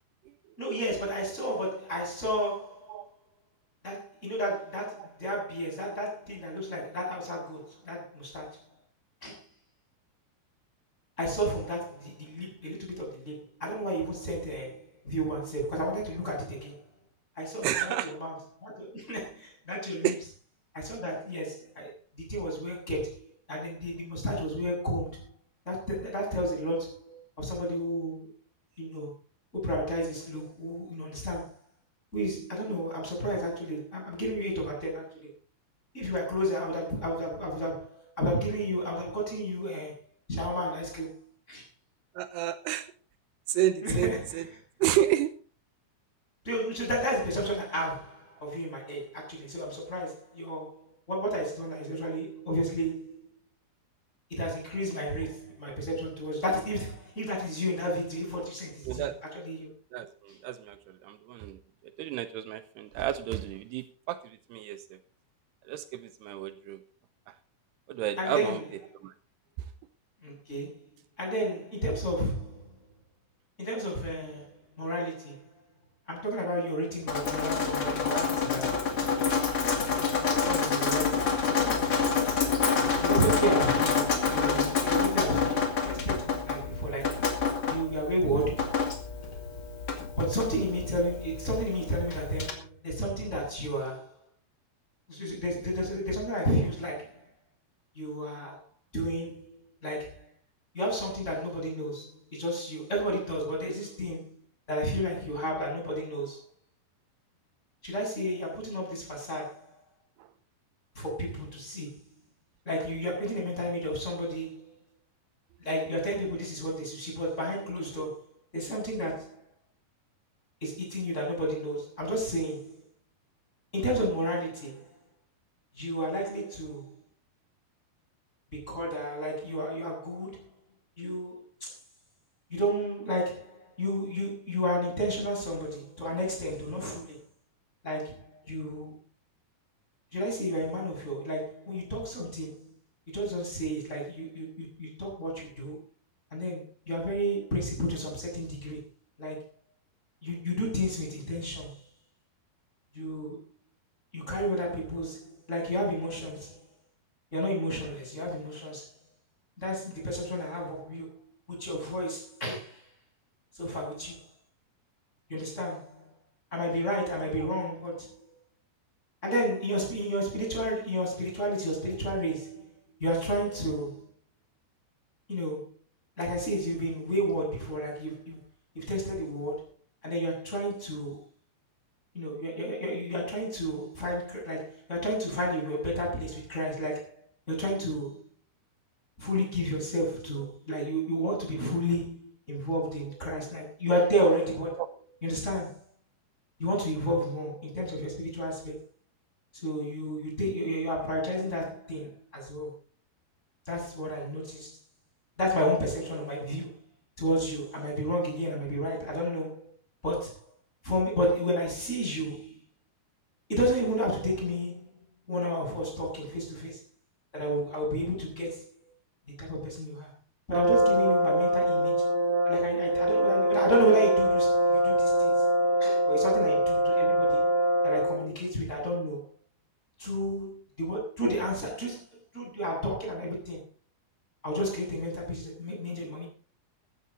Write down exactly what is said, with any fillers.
No, yes, but I saw, but I saw that you know that that their beards, that that thing that looks like that outside goat, that mustache. I saw from that the, the lip, a little bit of the lip. I don't know why you even sent a view one said because I wanted to look at it again. I saw that your mouth, that your, that your lips. I saw that yes, I, the thing was well kept, and then the, the mustache was well combed. That, that that tells a lot of somebody who you know who prioritizes look, who you know, understand. Who is I don't know. I'm surprised actually. I'm, I'm giving you eight over ten actually. If you were closer, I would have, I would have, I would have, I would have given you, I would have gotten you a shawarma and ice cream. Uh-uh. Send it, send it, send it. So, so that, that's the perception I have of you in my head, actually. So I'm surprised. Your what, what I saw now is actually obviously it has increased my rate, my perception towards that. If if that is you in that video, if what you said So is that actually you. that's me. That's me actually. I'm the one. I told you that it was my friend. I had to just do it. The fact is with me yesterday. I just kept it in my wardrobe. Ah, what do I do? I And have my own place. then okay, and then in terms of in terms of uh, morality, I'm talking about your rating my morality in terms of this life. What is your morality? You obviously have you you lived an expensive life before, like you were wayward, but something in me telling it something in me is telling me that then there's something that you are there's, there's, there's, there's something I feel like you are doing like you have something that nobody knows. It's just you. Everybody does, but there's this thing that I feel like you have that nobody knows. Should I say you're putting up this facade for people to see? Like you, you're painting a mental image of somebody, like you're telling people this is what they should see, but behind closed door, there's something that is eating you that nobody knows. I'm just saying, in terms of morality, you are likely to be called uh, like you are you are good. You you don't like you you you are an intentional somebody to an extent, do not fully. Like you should I say you're a man of your like when you talk something, you just don't say it like you you, you you talk what you do and then you are very principled to some certain degree. Like you, you do things with intention. You you carry other people's like you have emotions. You're not emotionless, you have emotions. That's the perception I have of you with your voice so far with you. You understand? I might be right, I might be wrong, but and then in your spi- in your spiritual in your spirituality, your spiritual race, you are trying to, you know, like I said, you've been wayward before, like you've you've, you've tested the word, and then you are trying to, you know, you are, you are, you are trying to find Chr- like you are trying to find your better place with Christ, like you're trying to fully give yourself to like you, you want to be fully involved in Christ. Like you are there already, but you understand? You want to evolve more in terms of your spiritual aspect. So you you take you, you are prioritizing that thing as well. That's what I noticed. That's my own perception of my view towards you. I might be wrong again, I might be right, I don't know. But for me, but when I see you, it doesn't even have to take me one hour of us talking face to face that I will I will be able to get the type of person you are. But I'm just giving you my mental image. Like I, I, I don't know whether, I don't know whether you do this you do these things, but it's something I do to everybody that I communicate with. I don't know through the word, through the answer, through through the our talking and everything. I'll just create a mental picture, make major money.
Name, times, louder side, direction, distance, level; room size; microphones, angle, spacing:
voice 1, 0.6-2.9 3.8-8.6 9.2-9.4 11.2-16.8 17.4-20.1 20.7-25.3 25.7-28.3 28.8-29.1 29.5-31.5 32.1-35.3 35.9-39.9 40.3-41.1 41.5-41.6 43.8-44.3 46.4-50.8 51.1-53.2 54.3-59.7 60.3-60.4 68.2-68.6 70.2-70.8 71.2-72.7 73.6-75.4 76.1-78.9 80.1-81.4 83.0-87.4 87.7-88.9 90.2-94.1 95.1-97.3 98.0-98.6 98.9-99.6 99.8-100.3 100.7-104.4 104.7-106.4 107.8-109.7 111.0-112.0 112.7-114.7 115.6-118.2 118.5-119.4 120.6-122.8 123.7-124.9 125.7-126.9 128.5-130.4 131.0-131.7 132.5-137.2 137.8-139.0 140.1-142.7 143.1-145.8 146.3-148.8 149.2-149.5 150.2-151.8 152.9-153.4 154.1-156.6 157.3-158.9 159.6-161.1 161.5-162.8 163.5-164.3 165.3-166.1 166.5-168.2 169.2-172.7 173.0-174.0 175.3-175.7 176.2-178.4 178.7-179.7 180.0-181.2 182.1-187.2 187.5-188.2 189.2-194.8 195.2-195.8 196.6-198.8 199.6-202.7 203.7-204.7 205.4-206.7 207.2-209.7 210.0-210.4 210.8-212.5 213.5-214.9 215.3-216.8 217.3-218.6 219.3-220.1 220.5-222.1 222.4-225.4 225.8-227.4 227.8-229.3 230.0-232.0 232.3-233.6 234.4-236.3, equal, 15° left, 7.6 m, -32 dB
voice 2, 17.6-18.2 20.0-20.2 42.2-42.9 43.5-44.4 44.8-45.3 58.9-59.2 59.9-60.8 61.0-61.6 62.0-64.8 65.7-66.8 67.9-68.6 69.0-69.1 194.8-194.9, right 13 dB, 80° right, 2.9 m, -30 dB
Drip, 77.1-92.5, left 5 dB, 35° left, 2.6 m, -28 dB
Brass instrument, 220.5-228.3, right 1 dB, 45° right, 3.2 m, -24 dB
15.5 x 13.5 x 4.0 m
omnidirectional pair, 4.7 m